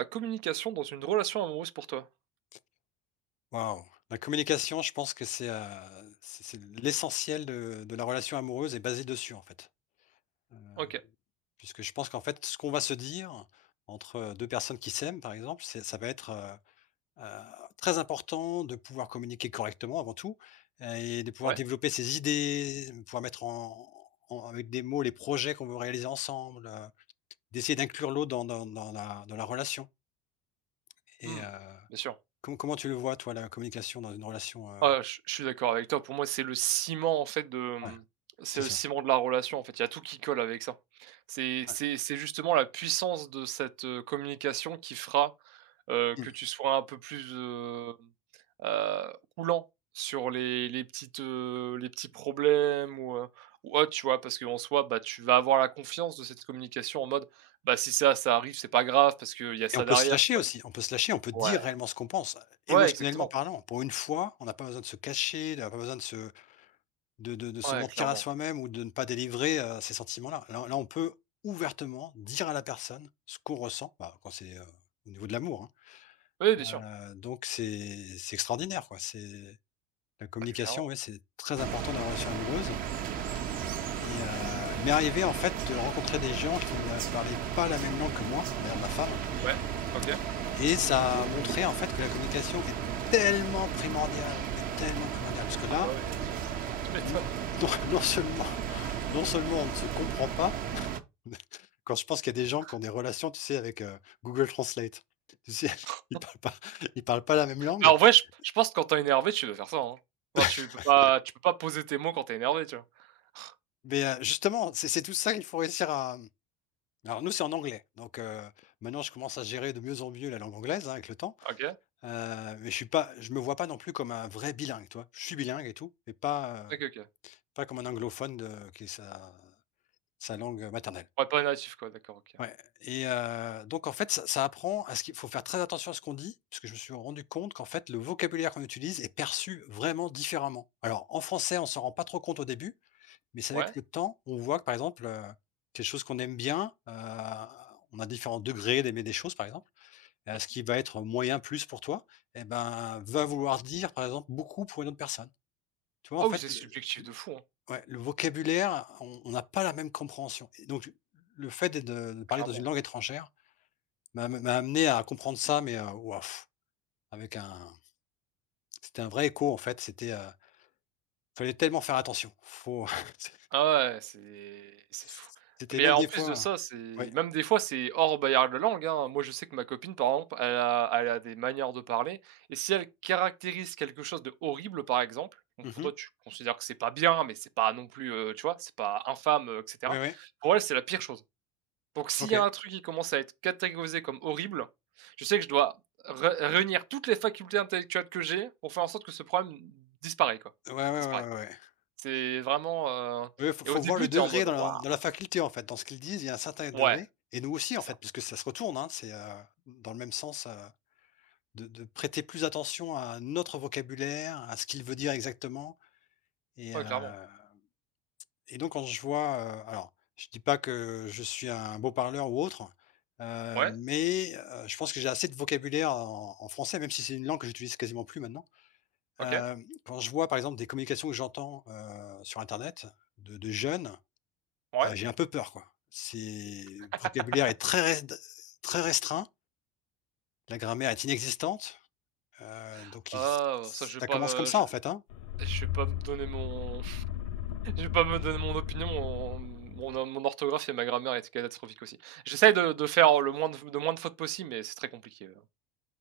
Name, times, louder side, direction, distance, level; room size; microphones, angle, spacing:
voice 1, 0.0-2.0 10.8-11.0 21.4-21.6 31.2-31.5 31.9-32.1 34.8-38.0 38.4-40.7 41.0-45.3 45.9-48.0 48.6-49.6 49.9-57.2 57.6-60.2 61.3-61.6 62.7-63.3 67.6-68.2 76.4-76.8 80.7-80.8 89.4-89.6 89.9-90.2 95.8-96.5 96.9-97.2 105.9-106.0 107.8-110.0 110.3-112.8 113.3-113.5 121.4-121.7 126.8-127.0 131.2-132.2 143.5-143.7 156.2-157.4 162.4-162.5 173.5-175.3 175.7-185.3 185.6-190.0 190.4-191.2 192.0-194.7 195.0-195.7 196.0-199.7 200.0-200.4 201.1-201.2 202.0-203.3 203.7-204.8 206.7-207.0 216.7-217.1 223.5-223.7 229.3-229.4 234.7-234.9 237.0-237.1 242.7-244.6 245.4-247.0 247.6-255.3, right 13 dB, 75° right, 0.7 m, -29 dB
voice 2, 3.5-9.7 10.5-10.8 11.6-13.4 13.9-16.6 17.2-26.9 27.5-29.9 31.2-31.9 32.4-34.8 37.8-38.0 38.5-38.8 41.7-41.8 46.2-46.3 59.7-66.7 67.2-71.1 71.4-74.7 75.1-76.1 76.6-79.6 80.3-82.8 83.3-83.4 84.0-89.2 90.5-92.7 93.1-95.9 96.9-97.2 97.5-100.9 101.3-105.0 105.5-105.9 106.2-107.9 110.4-111.1 113.8-116.3 117.0-121.5 122.0-125.9 126.2-126.8 127.2-129.5 130.2-131.0 132.4-142.7 143.0-145.3 145.7-155.3 156.1-156.6 157.0-157.1 157.7-160.9 161.4-163.3 164.1-166.4 167.1-167.8 168.9-170.3 171.4-173.4 175.0-175.2 175.6-176.4 177.0-177.1 185.6-185.9 189.9-190.2 192.2-192.4 200.7-201.7 203.4-207.1 207.3-210.7 211.5-215.7 216.6-217.4 218.5-219.9 220.2-222.7 223.2-228.4 229.2-232.9 233.2-234.0 234.8-239.3 240.5-241.8 242.3-243.4 243.7-245.0, left 13 dB, 45° left, 0.4 m, -33 dB
sound 1, 81.6-101.0, right 9 dB, 55° right, 1.1 m, -34 dB
sound 2, 245.1-250.0, left 13 dB, 90° left, 0.8 m, -35 dB
5.6 x 4.0 x 4.6 m
supercardioid pair, 95°, 18 cm